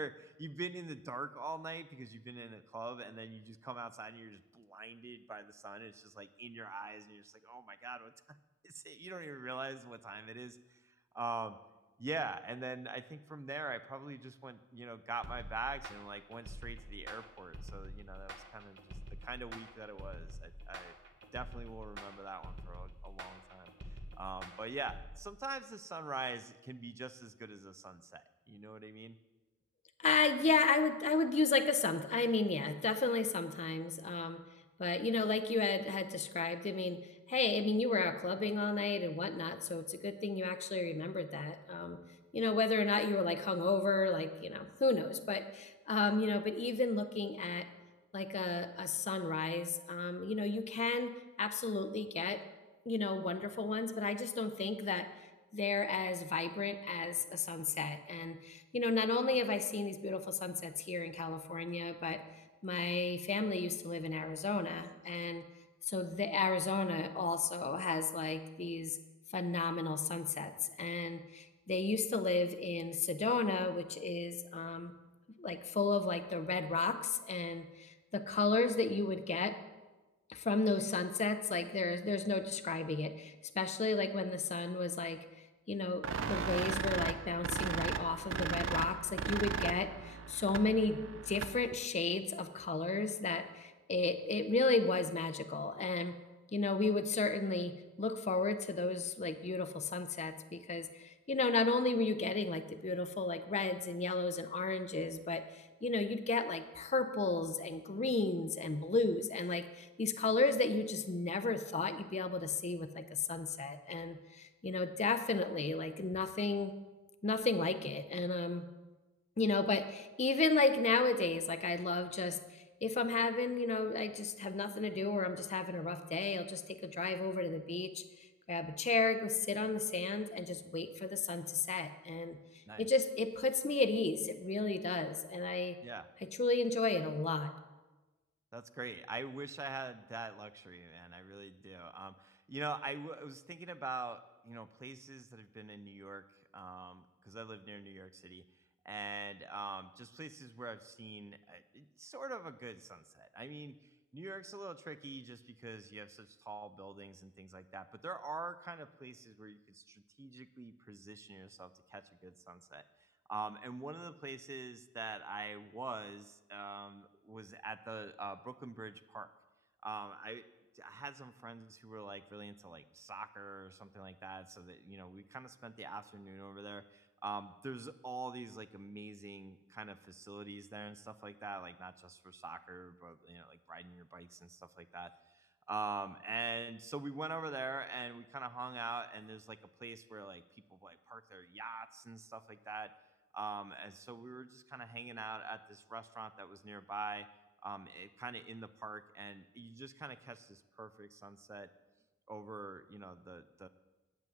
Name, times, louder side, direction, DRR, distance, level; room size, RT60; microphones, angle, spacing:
voice 1, 0.0-8.4 8.6-11.6 12.0-20.9 21.3-29.2 132.7-132.9 135.8-136.1 137.0-137.1 138.5-148.4 148.8-153.7 154.1-169.3 169.8-170.4 170.7-192.9 193.3-197.3 197.6-201.7 202.3-203.7, right 3 dB, 15° right, 14 dB, 0.3 m, -45 dB
sound 1, 15.2-25.0, equal, 65° right, 1.2 m, -47 dB
voice 2, 30.0-34.4 34.8-37.0 37.3-42.0 42.3-47.7 48.1-52.4 52.9-55.1 55.5-62.2 62.6-65.4 65.9-69.0 69.3-74.9 75.4-79.6 80.3-85.2 85.7-91.0 91.3-96.2 96.5-116.7 117.2-118.7 119.4-128.0 128.5-132.4 132.8-135.8 136.4-137.5, left 3 dB, 35° left, 10 dB, 0.6 m, -33 dB
sound 2, 86.0-91.7, right 6 dB, 85° right, 0.5 m, -37 dB
9.1 x 5.9 x 7.0 m, 1.2 s
head